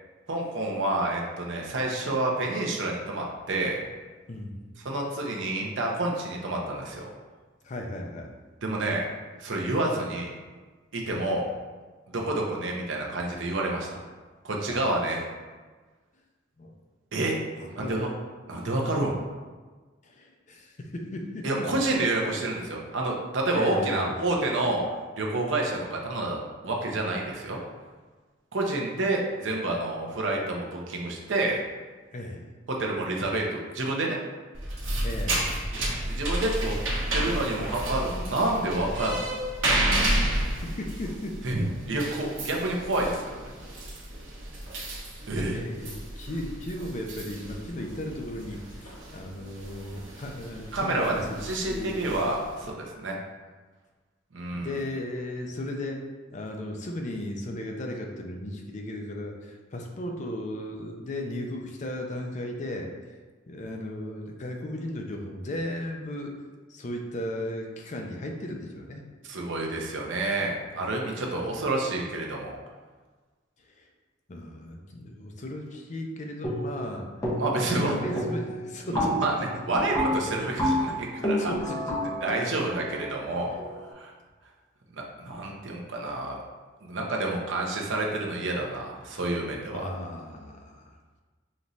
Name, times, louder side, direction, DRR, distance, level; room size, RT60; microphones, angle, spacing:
voice 1, 0.3-3.8 4.8-7.1 8.6-9.0 9.4-10.3 10.9-11.5 12.1-14.0 14.4-15.2 17.1-17.3 17.7-18.1 18.5-19.2 21.4-24.8 25.2-27.6 28.5-31.6 32.7-34.2 36.1-36.7 37.1-39.4 41.4-43.5 45.3-45.6 50.7-53.2 54.3-54.7 69.2-72.6 77.4-78.0 78.9-79.3 79.7-81.4 82.2-83.6 83.9-84.1 85.2-86.4 86.8-89.8, right 2 dB, 70° right, -1 dB, 0.7 m, -29 dB
voice 2, 7.6-8.3 11.0-11.3 12.1-12.3 14.7-15.2 16.6-16.7 17.6-18.1 20.0-21.7 23.5-24.2 32.1-32.5 35.0-35.5 40.3-41.4 45.3-51.9 54.5-56.0 56.3-62.9 63.5-66.3 66.7-69.0 71.3-71.6 73.8-73.9 74.3-77.1 77.7-79.3 81.4-82.1 89.7-90.9, left 1 dB, 40° left, 2 dB, 0.5 m, -36 dB
sound 1, 34.5-52.7, right 1 dB, 90° right, 1.1 m, -32 dB
sound 2, 76.4-76.9 77.2-77.7 78.0-83.8, equal, 20° left, 0.9 m, -30 dB
5.1 x 3.0 x 2.7 m, 1.4 s
head